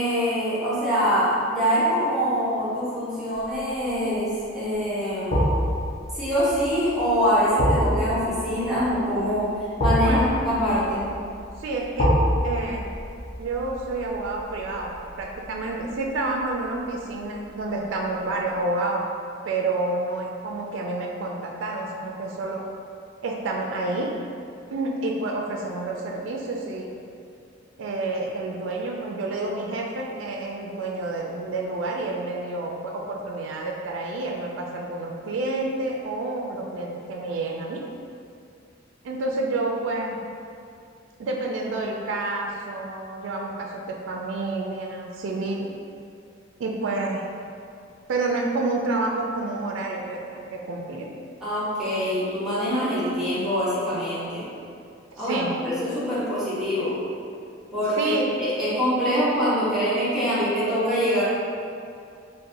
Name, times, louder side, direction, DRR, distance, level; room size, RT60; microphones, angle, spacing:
voice 1, 0.0-5.4 6.1-9.5 9.8-11.1 51.4-54.5 55.2-56.9 57.7-61.2, equal, ahead, -12 dB, 0.8 m, -24 dB
Hollow Stone Step, 3.5-3.9 5.3-16.3 16.6-16.8, equal, 40° left, 0.7 m, -27 dB
voice 2, 9.9-10.3 11.6-12.2 12.4-12.9 13.4-19.0 19.4-22.6 23.2-24.1 24.7-26.9 27.8-37.8 39.0-40.2 41.2-45.7 46.6-47.2 48.1-51.1 55.2-55.5 58.0-58.3, right 2 dB, 80° right, 0 dB, 0.3 m, -29 dB
4.0 x 2.1 x 2.6 m, 2.4 s
head